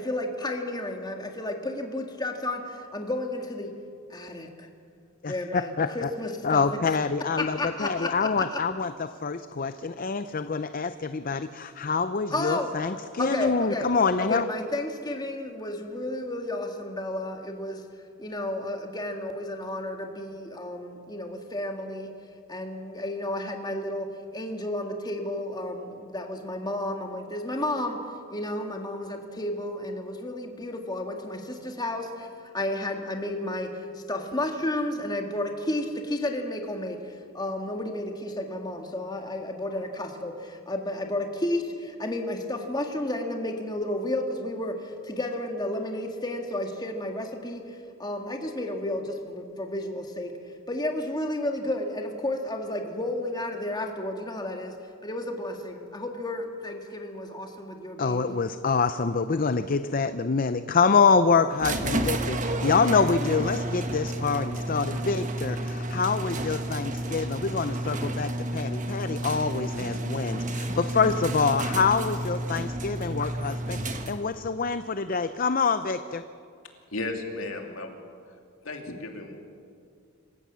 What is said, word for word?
I feel like pioneering. I, I feel like put your bootstraps on. I'm going into the attic. Where my Christmas stuff. Oh, Patty, I love it. Patty, I want, I want the first question answered. I'm going to ask everybody, how was oh, your Thanksgiving? Okay, okay. Come on now. Okay, my Thanksgiving was really, really awesome, Bella. It was, you know, uh, again, always an honor to be, um, you know, with family. And, uh, you know, I had my little angel on the table. Um, that was my mom. I'm like, there's my mom. You know, my mom was at the table, and it was really beautiful. I went to my sister's house. I had, I made my stuffed mushrooms, and I brought a quiche. The quiche I didn't make homemade. Um, nobody made a quiche like my mom, so I, I bought it at Costco. I, I brought a quiche. I made my stuffed mushrooms. I ended up making a little reel because we were together in the lemonade stand, so I shared my recipe. Um, I just made a reel just for, for visual sake. But yeah, it was really, really good. And of course, I was like rolling out of there afterwards. You know how that is. But it was a blessing. I hope your Thanksgiving was awesome with your baby. Oh, it was awesome. But we're going to get to that in a minute. Come on, work husband. Y'all know we do. Let's get this party started. Victor, how was your Thanksgiving? We're going to circle back to Patty. Patty always has wins. But first of all, how was your Thanksgiving, work husband? And what's the win for today? Come on, Victor. Yes, ma'am. My Thanksgiving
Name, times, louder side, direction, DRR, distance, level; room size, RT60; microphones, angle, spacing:
voice 1, 0.0-3.7 4.1-4.7 5.3-6.8 7.4-8.1 8.4-8.6 12.3-12.7 13.2-13.9 14.2-17.8 18.2-22.1 22.5-28.0 28.3-54.8 55.0-58.4, left 1 dB, 20° left, 3 dB, 1.8 m, -32 dB
voice 2, 5.2-6.1 6.4-14.5 58.0-73.8 74.1-76.2, left 5 dB, 40° left, 11 dB, 0.5 m, -26 dB
sound 1, 61.6-74.4, right 1 dB, 35° right, 1.4 m, -31 dB
voice 3, 76.9-78.0 78.6-79.4, left 2 dB, 70° left, 3 dB, 2.8 m, -34 dB
26.5 x 15.0 x 7.5 m, 2.3 s
head